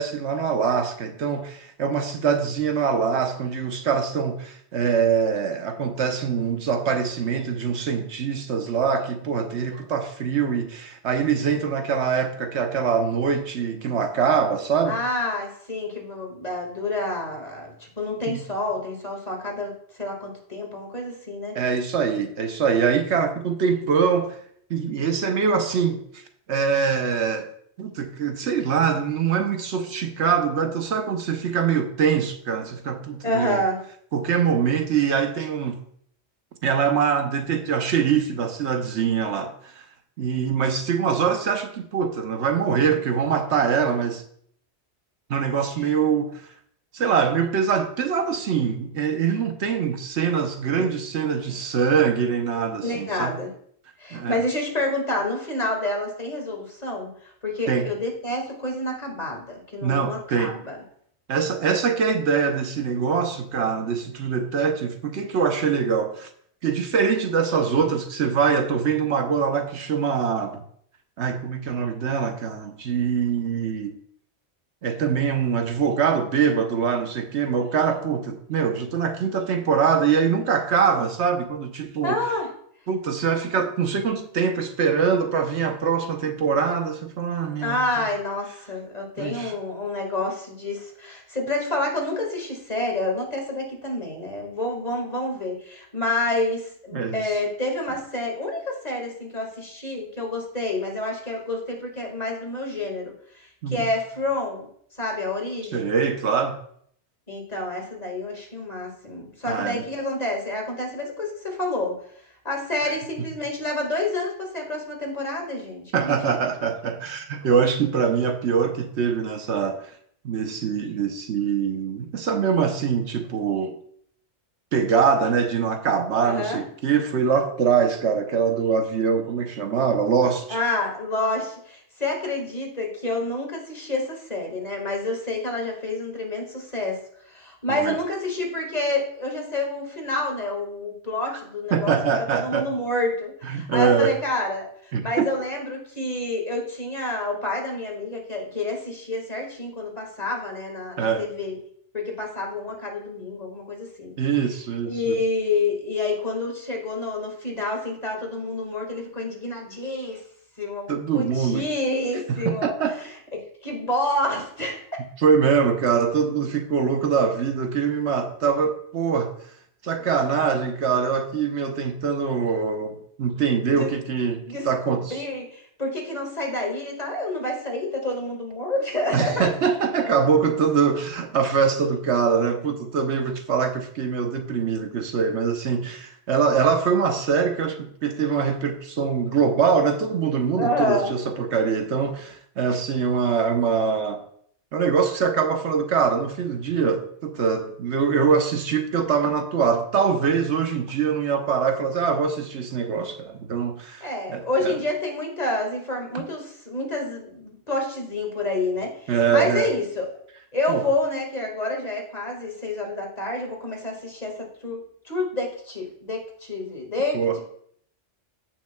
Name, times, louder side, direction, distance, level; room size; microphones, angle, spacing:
voice 1, 0.0-15.0 18.3-18.4 21.5-24.4 24.7-26.2 26.5-27.5 27.8-33.6 34.1-35.8 36.6-39.8 40.2-44.2 45.3-46.4 46.9-53.4 54.1-54.4 57.7-57.9 59.8-60.5 61.3-66.3 66.6-70.6 71.2-73.9 74.8-82.2 82.9-87.8 89.2-89.6 96.9-97.4 103.6-103.8 105.7-106.6 109.5-109.9 112.8-112.9 115.9-119.9 120.2-123.8 124.7-130.6 137.7-138.0 141.7-142.7 143.4-144.1 144.9-145.3 151.0-151.2 154.2-155.2 160.9-161.7 162.3-163.0 165.2-169.3 169.8-175.2 179.1-194.2 194.7-204.8 209.1-209.7 210.7-210.8 217.1-217.4, right 6 dB, 75° right, 1.1 m, -23 dB
voice 2, 14.9-21.5 33.2-33.8 45.8-45.9 50.8-50.9 52.8-53.5 54.0-60.8 82.0-82.5 87.6-104.7 105.0-105.9 107.3-112.0 112.4-116.3 126.2-126.6 130.5-142.0 142.3-151.6 151.9-154.1 154.8-160.2 160.6-165.0 173.7-173.9 174.5-179.5 190.6-191.1 204.0-210.1 210.5-214.4 214.6-217.2, left 2 dB, 35° left, 1.9 m, -28 dB
15.5 x 6.3 x 2.2 m
omnidirectional pair, 1.2 m